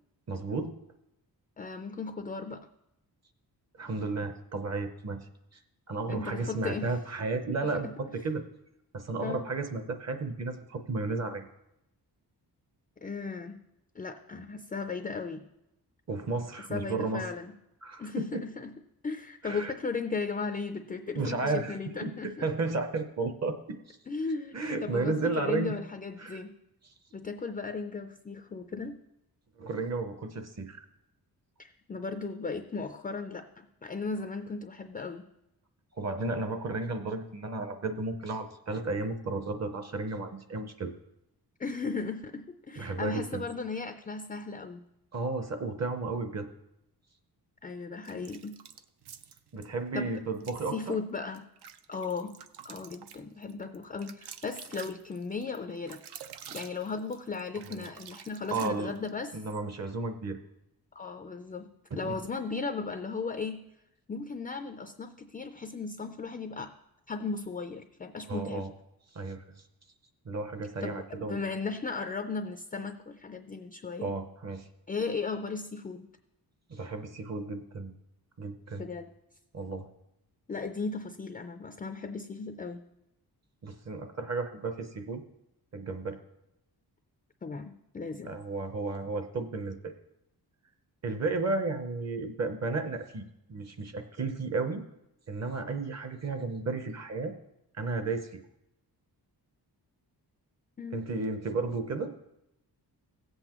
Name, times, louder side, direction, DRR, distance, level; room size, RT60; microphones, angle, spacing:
voice 1, 0.3-0.8 3.8-5.6 5.9-8.4 8.9-11.5 16.1-17.2 17.8-18.4 19.4-19.7 21.1-24.0 24.5-25.8 26.2-26.4 29.6-30.8 36.0-40.9 42.8-43.4 45.1-46.5 49.5-51.0 57.7-57.9 58.5-58.9 59.3-60.4 61.9-62.1 68.3-68.7 69.1-69.4 70.3-71.4 74.0-74.7 76.7-77.9 78.4-78.9 79.5-79.9 83.6-85.2 85.7-86.2 88.2-89.9 91.0-94.8 95.3-97.3 97.7-98.4 100.9-102.1, right 3 dB, 40° right, 7 dB, 0.7 m, -33 dB
voice 2, 1.6-2.7 6.1-6.9 7.6-7.9 9.2-9.4 13.0-13.6 13.9-15.4 16.7-17.5 18.0-18.7 19.0-22.5 24.1-26.5 27.1-29.0 31.6-35.3 41.6-44.8 47.6-48.6 49.9-50.1 50.7-51.4 51.9-52.4 52.6-56.0 56.5-59.4 61.0-63.6 64.1-66.7 67.1-68.7 70.8-71.0 71.2-74.2 74.9-76.1 78.8-79.1 80.5-82.8 87.4-88.3 94.2-94.3 100.8-101.1, left 4 dB, 25° left, 6 dB, 0.3 m, -36 dB
sound 1, 48.0-49.7 50.3-50.6 51.1-59.2, right 9 dB, 80° right, 0.6 m, -48 dB
17.0 x 7.9 x 3.0 m, 0.85 s
wide cardioid pair, 175°, 39 cm